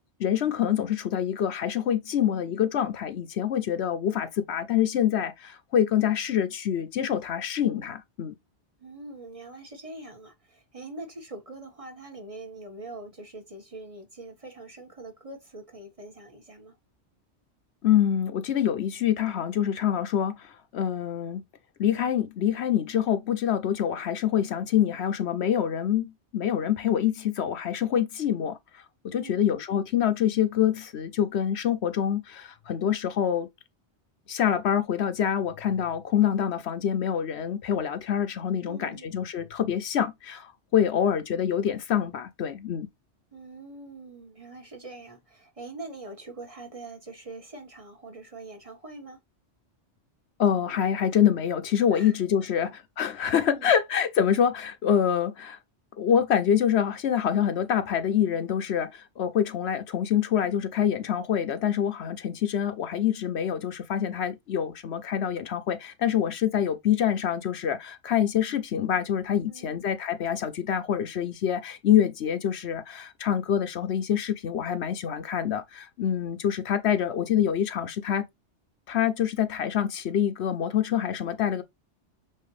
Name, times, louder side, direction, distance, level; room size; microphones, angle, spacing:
voice 1, 0.2-8.3 17.8-21.4 21.8-33.5 34.3-42.9 50.4-55.6 56.0-78.2 78.9-81.6, left 9 dB, 70° left, 1.0 m, -26 dB
voice 2, 8.8-16.7 29.1-29.6 38.6-39.1 43.3-49.2 51.9-52.1 52.4-52.5 53.1-53.7 69.3-69.8, right 2 dB, 30° right, 1.6 m, -43 dB
7.6 x 3.9 x 3.2 m
omnidirectional pair, 1.2 m